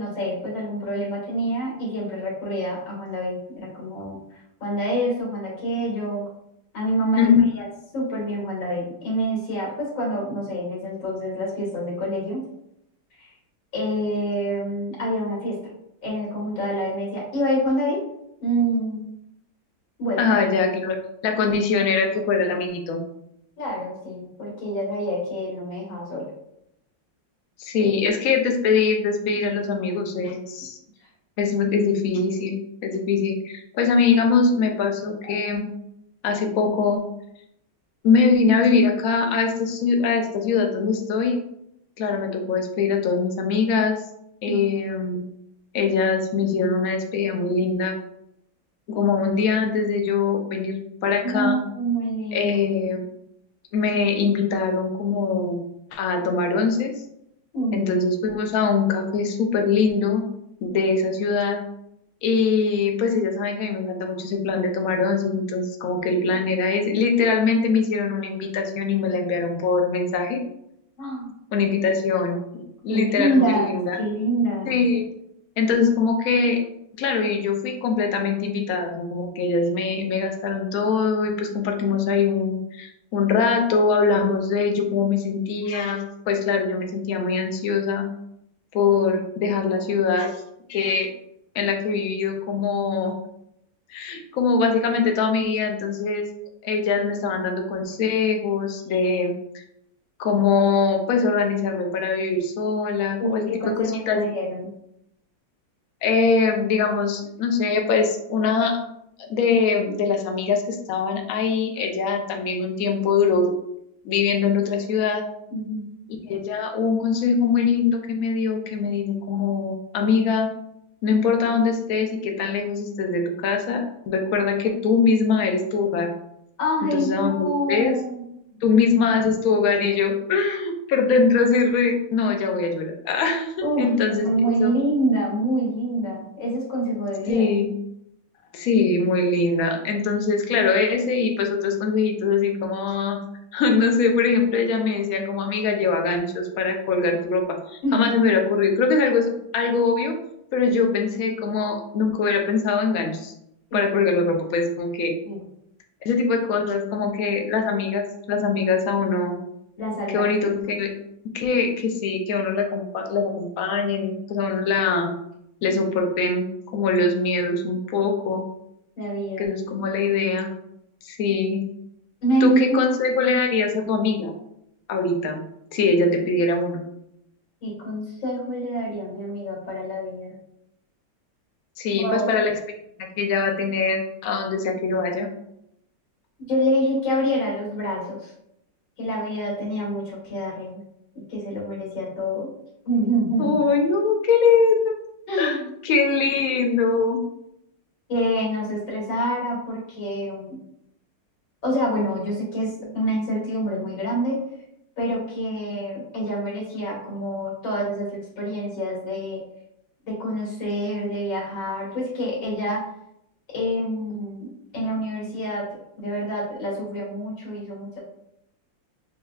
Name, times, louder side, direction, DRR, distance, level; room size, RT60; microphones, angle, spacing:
voice 1, 0.0-4.2 4.6-6.3 6.7-7.3 7.6-7.7 7.9-12.4 13.2-13.3 13.7-15.6 16.0-18.0 18.4-19.1 20.0-20.3 23.6-26.3 27.8-28.0 44.5-44.6 51.2-52.6 57.5-57.9 71.0-71.3 72.9-74.8 103.2-104.7 115.5-115.9 126.6-128.2 128.5-128.6 133.6-137.5 147.8-148.2 153.7-153.8 155.2-155.4 159.8-160.3 169.0-169.5 172.2-172.8 177.6-180.4 181.9-182.3 186.4-188.3 189.0-190.8 191.3-192.5 192.9-193.5 195.3-195.7 198.1-200.6 201.6-204.4 205.0-208.1 208.4-209.4 210.1-212.8 213.5-215.6 216.0-218.0, equal, 85° left, -5 dB, 2.2 m, -26 dB
voice 2, 20.2-21.0 21.2-23.0 27.6-30.8 31.4-32.6 32.8-35.7 36.2-37.0 38.0-41.4 42.0-44.0 44.4-45.2 45.7-47.9 48.9-50.7 51.0-51.6 52.3-53.0 53.7-55.6 55.9-56.9 57.7-60.2 60.6-61.6 62.2-70.4 71.5-74.0 74.6-75.1 75.6-76.6 77.0-88.1 88.7-90.4 90.7-91.1 91.5-93.1 93.9-96.2 96.6-99.3 100.2-104.3 106.0-108.8 109.2-113.5 114.0-115.2 116.3-120.5 121.0-126.1 126.8-127.9 128.6-134.3 134.6-134.7 137.3-137.7 138.5-143.2 143.5-150.2 150.5-153.3 153.7-155.2 156.0-159.4 160.1-160.9 161.3-165.1 165.6-166.5 166.7-168.4 169.4-170.5 171.0-171.6 172.4-174.4 174.9-175.4 175.7-176.8 181.8-182.6 183.0-185.3 193.4-194.9 195.4-195.6 195.8-197.2, left 5 dB, 70° left, 3 dB, 0.8 m, -22 dB
6.3 x 2.1 x 2.3 m, 0.77 s
omnidirectional pair, 2.1 m